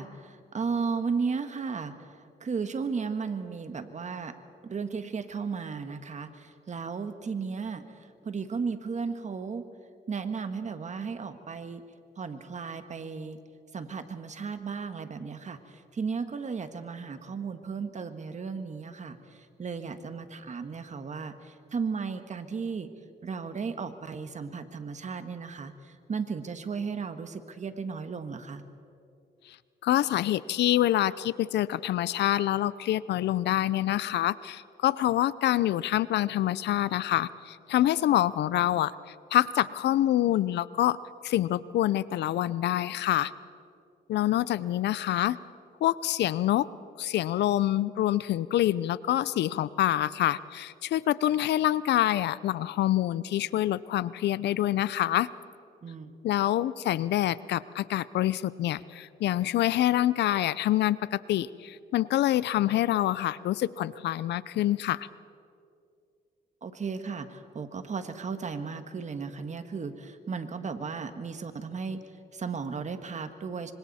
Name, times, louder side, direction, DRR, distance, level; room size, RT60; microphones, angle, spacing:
voice 1, 0.0-1.9 2.4-4.3 4.6-7.8 8.2-9.6 10.1-11.8 12.2-13.4 13.7-15.6 15.9-19.2 19.6-22.9 23.2-25.7 26.1-28.6 55.8-56.1 66.6-72.0 72.3-73.7, right 5 dB, 40° right, 9 dB, 1.6 m, -34 dB
voice 2, 29.8-38.9 39.3-41.0 41.2-43.3 44.1-45.4 45.8-46.7 47.0-55.3 56.2-65.1, left 13 dB, 75° left, 18 dB, 0.5 m, -26 dB
25.5 x 25.0 x 4.3 m, 2.4 s
cardioid pair, 80°, 18 cm